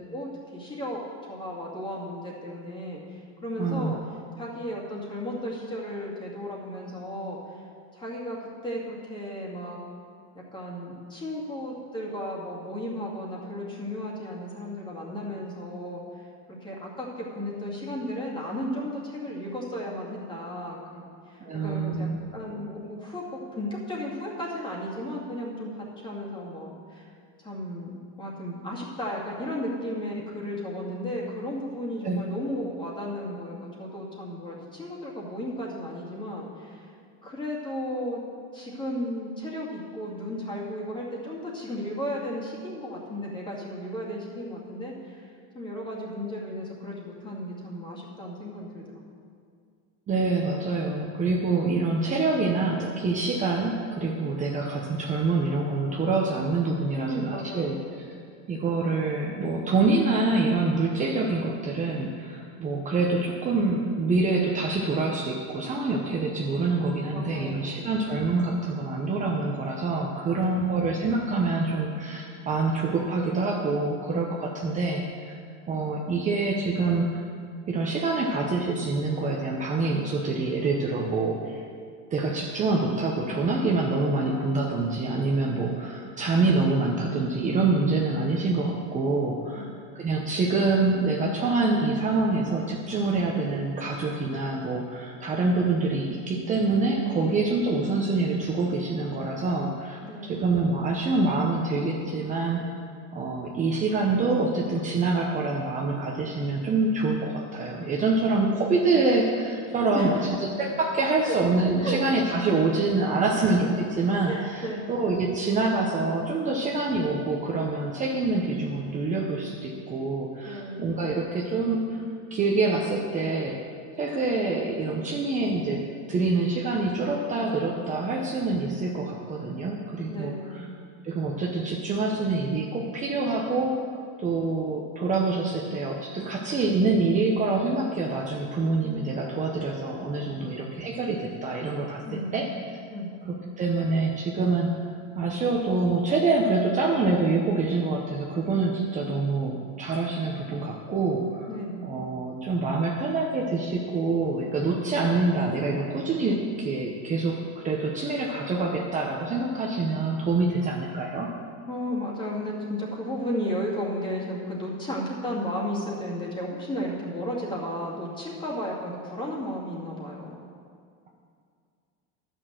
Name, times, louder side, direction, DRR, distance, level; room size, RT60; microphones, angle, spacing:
voice 1, 0.1-3.9 4.4-7.6 7.9-9.8 10.5-16.3 16.6-27.1 27.4-27.9 28.2-36.9 37.2-38.2 38.5-45.3 45.5-48.9 56.9-57.8 67.0-67.9 70.2-70.8 85.4-85.7 89.6-89.7 100.0-100.4 108.2-108.7 109.9-110.4 111.2-111.3 111.8-112.0 113.4-113.5 114.2-114.8 116.5-116.6 120.4-120.9 130.1-130.7 140.4-140.5 142.0-142.4 142.9-143.1 151.5-151.9 161.7-170.4, equal, 15° left, -4 dB, 2.3 m, -34 dB
voice 2, 3.6-3.9 21.4-22.2 32.0-32.2 50.1-57.8 58.5-75.3 75.7-77.2 77.7-81.6 82.1-89.7 89.9-102.6 103.1-110.1 110.4-122.0 122.3-123.6 124.0-125.8 126.1-130.7 131.0-133.7 134.2-142.0 142.3-142.5 143.2-144.7 145.2-151.5 151.8-161.3, right 3 dB, 20° right, -1 dB, 0.9 m, -26 dB
11.5 x 6.4 x 7.6 m, 2.2 s
cardioid pair, 155°, 34 cm